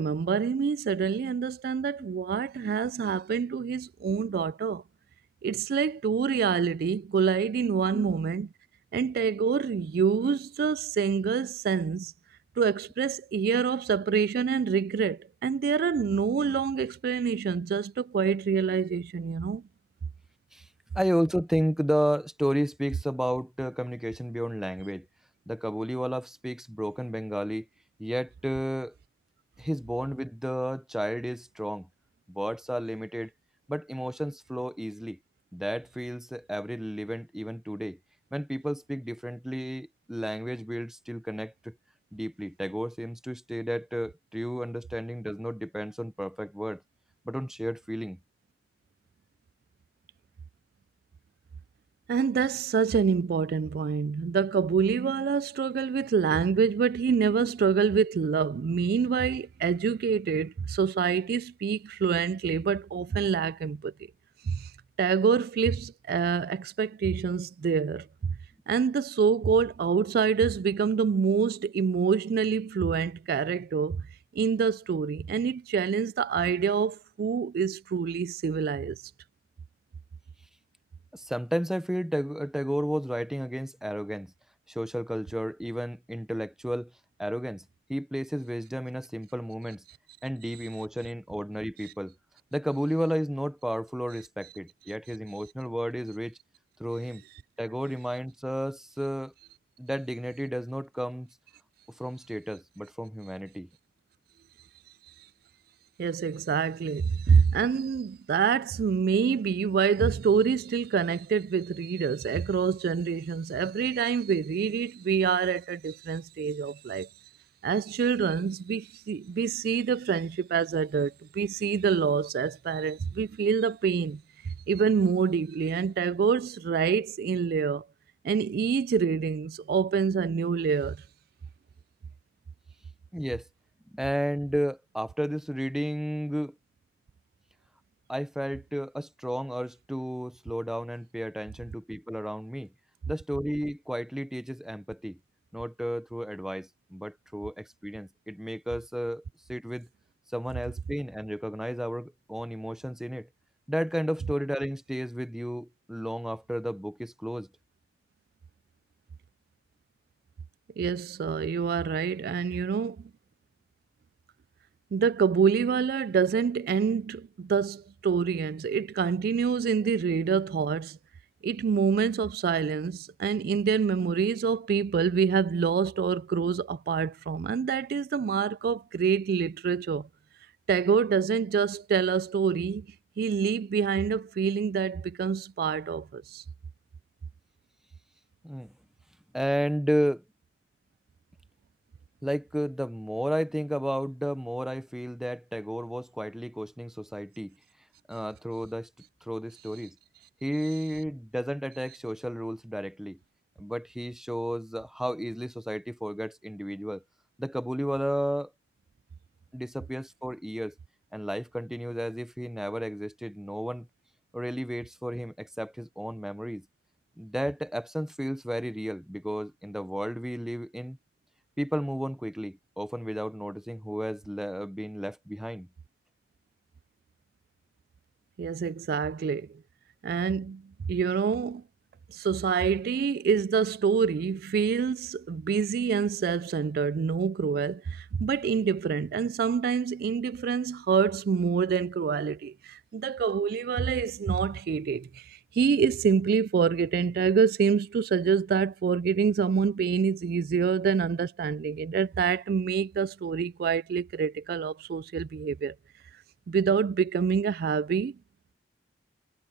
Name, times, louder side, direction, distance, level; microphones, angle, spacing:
voice 1, 0.0-4.8 5.4-8.5 8.9-12.1 12.6-19.6 52.1-63.9 64.4-64.7 65.0-68.1 68.7-74.0 74.3-79.0 106.0-117.1 117.6-127.9 128.2-131.0 160.8-163.0 164.9-171.0 171.4-180.1 180.7-182.9 183.2-186.4 228.4-229.5 230.0-231.6 232.1-255.7 256.5-258.2, right 6 dB, 55° right, 0.3 m, -26 dB
voice 2, 20.9-25.1 25.5-27.7 28.0-28.9 29.6-31.9 32.3-33.3 33.7-35.2 35.5-38.0 38.3-41.8 42.1-46.8 47.3-48.2 57.4-57.5 81.1-84.3 84.7-86.9 87.2-87.6 87.9-89.8 90.2-92.1 92.5-96.4 96.8-97.2 97.6-99.3 99.8-101.3 102.0-103.7 133.1-133.4 133.9-136.5 138.1-142.7 143.1-145.2 145.5-149.2 149.5-149.9 150.3-153.3 153.7-157.5 188.4-188.7 189.3-190.2 192.2-197.5 198.1-198.9 199.3-199.9 200.4-203.2 203.6-207.0 207.4-208.5 209.5-210.7 211.1-213.9 214.3-216.6 217.2-221.0 221.6-225.7, equal, 5° right, 0.5 m, -32 dB
head